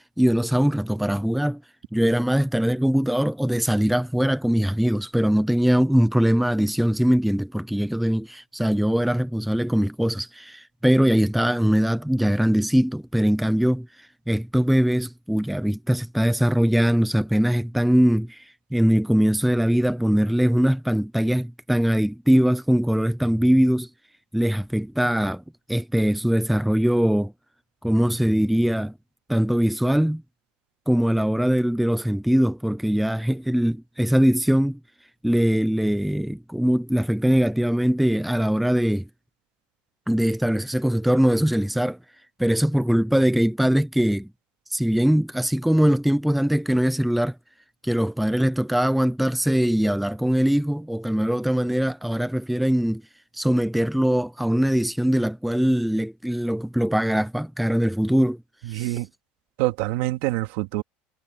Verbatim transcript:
y uno sabe un rato para jugar. Yo era más de estar en el computador o de salir afuera con mis amigos, pero no tenía un, un problema de adicción, ¿sí me entiendes? Porque yo, yo tenía, o sea, yo era responsable con mis cosas, pero y ahí estaba en una edad ya grandecito, pero en cambio, estos bebés cuya vista se está desarrollando, o sea, apenas están en el comienzo de la vida, ponerles unas pantallas tan adictivas con colores tan vívidos, les afecta este, su desarrollo, ¿cómo se diría? Tanto visual como a la hora del- de, los sentidos, porque ya el- esa adicción le, le, como, le afecta negativamente a la hora de, de establecerse con su entorno, de socializar, pero eso es por culpa de que hay padres que, si bien, así como en los tiempos de antes que no había celular, que a los padres les tocaba aguantarse y hablar con el hijo o calmarlo de otra manera, ahora prefieren someterlo a una adicción de la cual le- lo, lo pagará fa- caro en el futuro. Y totalmente en el futuro.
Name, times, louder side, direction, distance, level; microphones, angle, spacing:
voice 1, 0.2-1.6 1.9-13.9 14.3-23.9 24.3-25.4 25.7-27.3 27.8-28.9 29.3-30.2 30.9-34.8 35.2-39.1 40.1-42.0 42.4-44.3 44.7-47.4 47.8-53.0 53.3-58.4 58.7-59.0, equal, ahead, 0.6 m, -21 dB
voice 2, 58.6-59.1 59.6-60.8, right 19 dB, 70° right, 2.5 m, -26 dB
cardioid pair, 150°, 4 cm